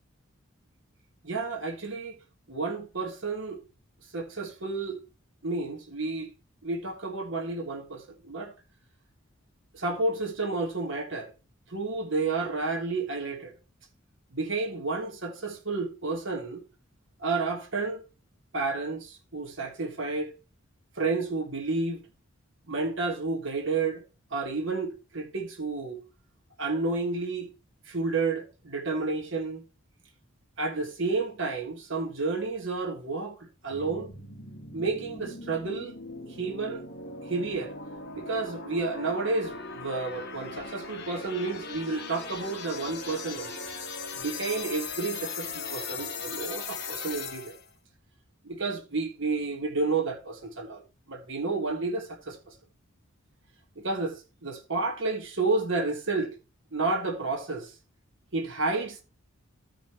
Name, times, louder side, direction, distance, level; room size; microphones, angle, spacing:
voice 1, 1.2-2.1 2.5-3.6 4.1-5.0 5.4-6.3 6.6-8.5 9.7-11.3 11.7-13.5 14.3-16.6 17.2-18.0 18.5-20.3 21.0-22.0 22.7-24.0 24.3-26.0 26.6-27.5 27.8-29.6 30.6-34.1 34.7-35.9 36.4-36.9 37.2-37.7 38.1-43.6 44.2-47.5 48.4-50.8 51.1-52.5 53.8-56.4 56.7-57.7 58.3-59.0, right 3 dB, 60° right, 1.4 m, -31 dB
sound 1, 33.7-47.7, left 4 dB, 50° left, 1.5 m, -39 dB
15.0 x 5.1 x 3.0 m
head